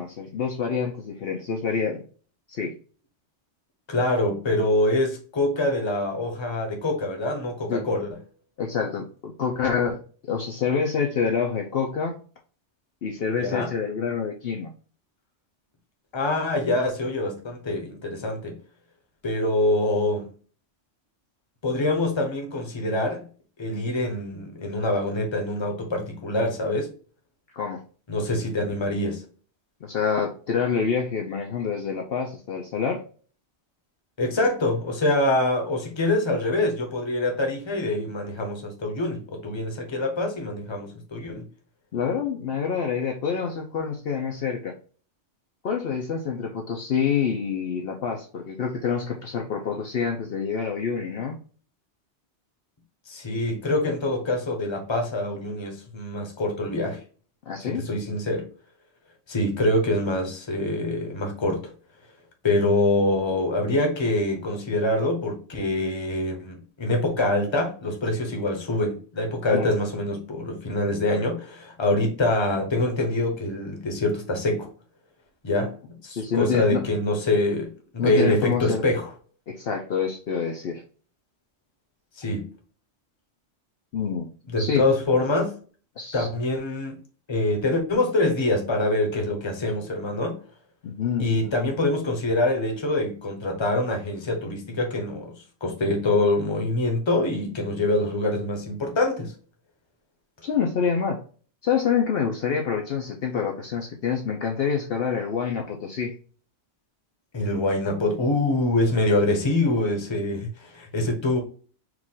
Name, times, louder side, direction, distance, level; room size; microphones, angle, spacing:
voice 1, 0.0-2.0 2.5-2.8 7.7-7.8 8.6-10.0 10.3-12.2 13.0-14.7 27.5-27.8 29.8-33.0 41.9-44.8 45.6-51.4 57.5-57.9 69.5-69.7 76.1-76.8 78.0-78.8 79.5-80.8 83.9-84.3 84.6-84.8 86.0-86.3 90.8-91.7 100.4-101.2 101.6-106.1, left 6 dB, 60° left, 0.8 m, -27 dB
voice 2, 3.9-8.2 13.4-13.7 16.1-18.6 19.2-20.3 21.6-23.2 23.6-26.9 28.1-29.2 34.2-41.5 53.1-57.0 57.6-58.5 59.3-61.7 62.4-74.7 75.4-75.8 76.0-79.1 82.2-82.5 84.5-85.6 86.1-87.0 87.3-90.4 91.2-95.3 95.6-99.3 107.3-111.4, left 2 dB, 25° left, 0.9 m, -25 dB
4.7 x 2.4 x 3.7 m
omnidirectional pair, 1.2 m